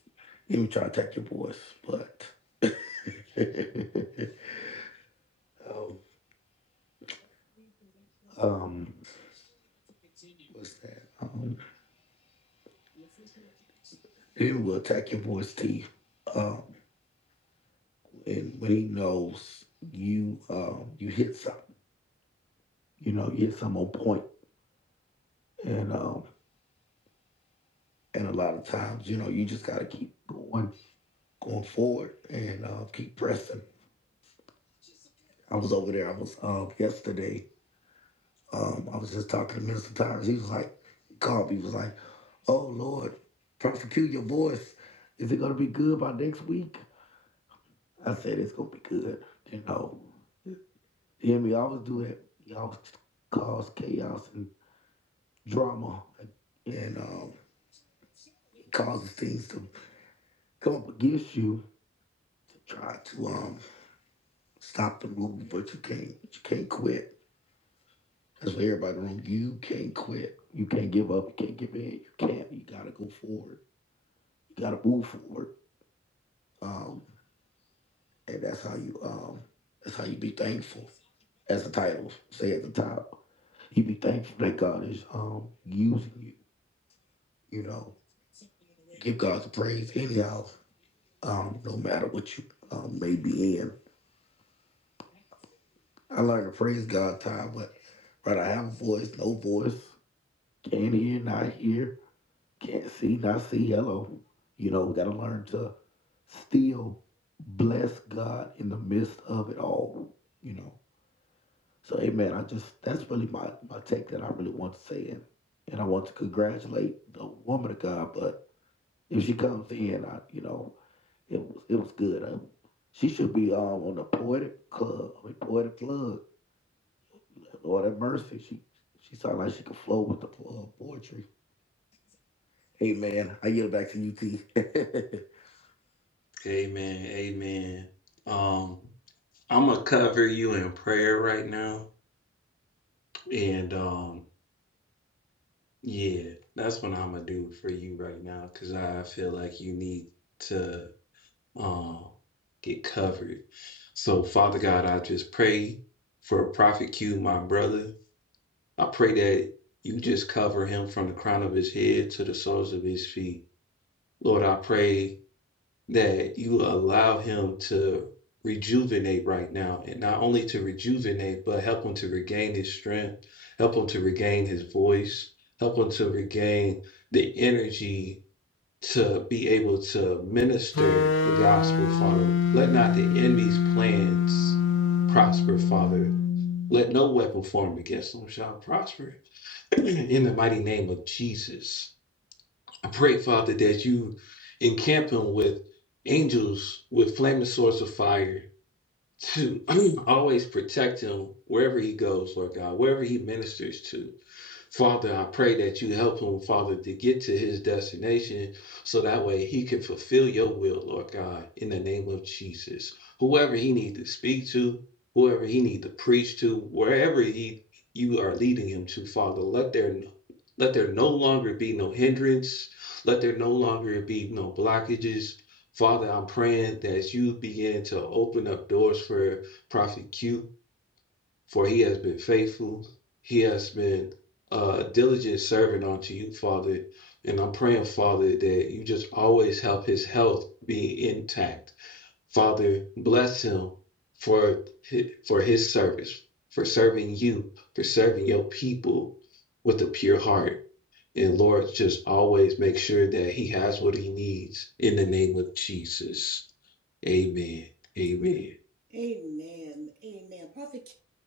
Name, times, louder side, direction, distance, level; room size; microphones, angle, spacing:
voice 1, 0.2-2.3 2.6-5.0 5.6-6.0 7.1-7.2 8.3-9.5 10.2-11.7 13.0-13.5 13.8-14.0 14.4-15.9 16.3-16.8 18.1-21.6 23.0-24.2 25.6-26.3 28.1-30.9 31.4-33.6 34.8-34.9 35.5-37.4 38.5-40.9 41.2-43.1 43.6-47.0 48.0-50.1 50.5-50.6 51.2-52.2 52.5-52.8 53.3-54.5 55.5-56.3 56.7-57.4 58.2-58.3 58.7-60.1 60.6-61.6 62.7-63.9 64.6-66.1 66.4-67.0 68.4-73.6 74.6-75.5 76.6-77.0 78.3-79.4 79.8-80.9 81.5-83.0 83.5-86.3 87.5-87.8 88.4-88.5 88.9-90.6 91.2-92.4 92.7-93.7 96.1-99.9 100.6-101.9 102.6-104.2 104.6-105.7 106.3-106.9 107.5-110.1 110.4-110.7 111.8-115.2 115.7-118.3 119.1-120.7 121.3-122.5 122.9-126.2 127.4-128.6 129.1-131.2 132.8-135.6, left 2 dB, 30° left, 0.7 m, -31 dB
voice 2, 136.4-137.8 138.3-138.8 139.5-141.8 143.3-144.2 145.8-150.0 150.4-150.8 151.5-152.1 152.6-155.7 156.2-157.9 158.8-159.4 159.8-163.4 164.2-165.1 165.9-168.1 168.4-175.3 175.6-176.8 177.1-178.1 178.8-184.5 185.1-186.1 186.7-191.9 192.8-195.5 196.0-198.4 199.2-214.8 215.1-217.5 217.9-220.1 220.6-225.3 225.8-230.4 231.5-232.9 233.2-234.1 234.5-240.4 240.7-242.1 242.3-243.7 244.2-244.6 244.8-246.2 246.5-247.4 247.7-249.1 249.6-250.6 251.1-256.4 257.0-257.7 258.0-258.5, left 2 dB, 50° left, 1.6 m, -26 dB
sound 1, 180.7-186.8, left 7 dB, 75° left, 0.5 m, -24 dB
voice 3, 258.9-260.9, right 2 dB, 50° right, 3.0 m, -38 dB
9.0 x 4.5 x 5.3 m
head